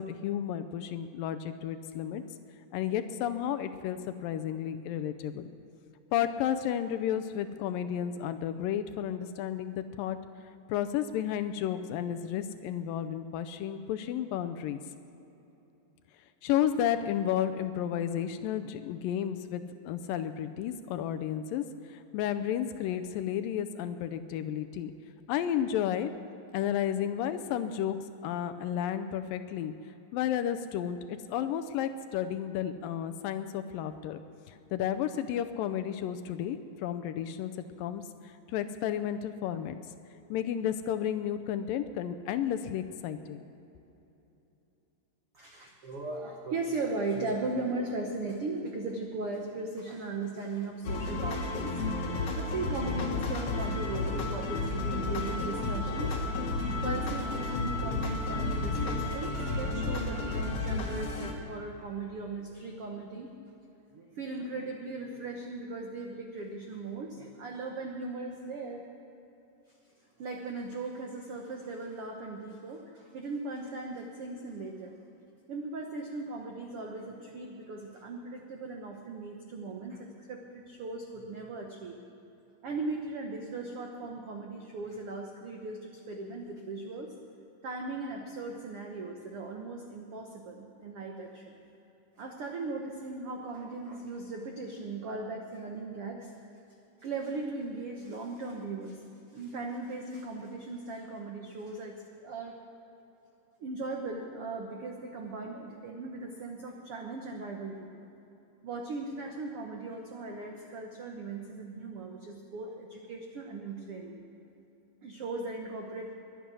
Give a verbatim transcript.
Hume and pushing logic to its limits, and yet somehow it feels surprisingly relatable. Podcasts and interviews with comedians are great for understanding the thought process behind jokes and its risk involved in pushing, pushing boundaries. Shows that involve improvisational j- games with uh, celebrities or audiences, Brains creates hilarious unpredictability. I enjoy analyzing why some jokes uh, land perfectly while others don't. It's almost like studying the uh, science of laughter. The diversity of comedy shows today, from traditional sitcoms to experimental formats, making discovering new content con- endlessly exciting. Yes, you're right. Taboo humor is fascinating because it requires precision and understanding of social conflicts. Mixing comedians can controversial topics into engaging discussions, while simply keeping content funny and respectful. Sketch shows and genres like horror comedy or mystery comedy feel incredibly refreshing because they break traditional modes. I love when humor is there, like when a joke has a surface level laugh and deeper, hidden punchline that sinks in later. Improvisational comedy is always a treat because it's unpredictable and often leads to moments that scripted shows would never achieve. Animated and digital short form comedy shows allows creators to experiment with visuals, timing, and absurd scenarios that are almost impossible in live action. I've started noticing how comedians use repetition, callbacks, and running gags cleverly to engage long-term viewers. Panel-based and competition-style comedy shows are, ex- are enjoyable uh, because they combine entertainment with a sense of challenge and rivalry. Watching international comedy also highlights cultural nuances in humor, which is both educational and entertaining. Shows that incorporate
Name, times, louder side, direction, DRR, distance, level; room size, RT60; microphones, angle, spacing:
voice 1, 0.0-2.2 2.7-5.5 6.1-10.2 10.7-14.8 16.4-21.6 21.9-24.9 25.3-26.1 26.5-29.7 30.1-34.2 34.5-39.8 40.3-43.4, left 10 dB, 80° left, 9 dB, 2.2 m, -32 dB
voice 2, 45.3-52.1 52.3-56.3 56.8-63.3 63.9-68.8 70.2-74.9 75.5-81.9 82.6-87.1 87.6-91.6 92.2-96.3 97.0-99.0 99.3-102.6 103.6-107.9 108.6-114.2 115.0-116.1, right 3 dB, 75° right, 1 dB, 1.3 m, -38 dB
sound 1, 50.8-61.3, left 3 dB, 50° left, 2.4 m, -32 dB
22.5 x 9.5 x 6.1 m, 3.0 s
omnidirectional pair, 4.3 m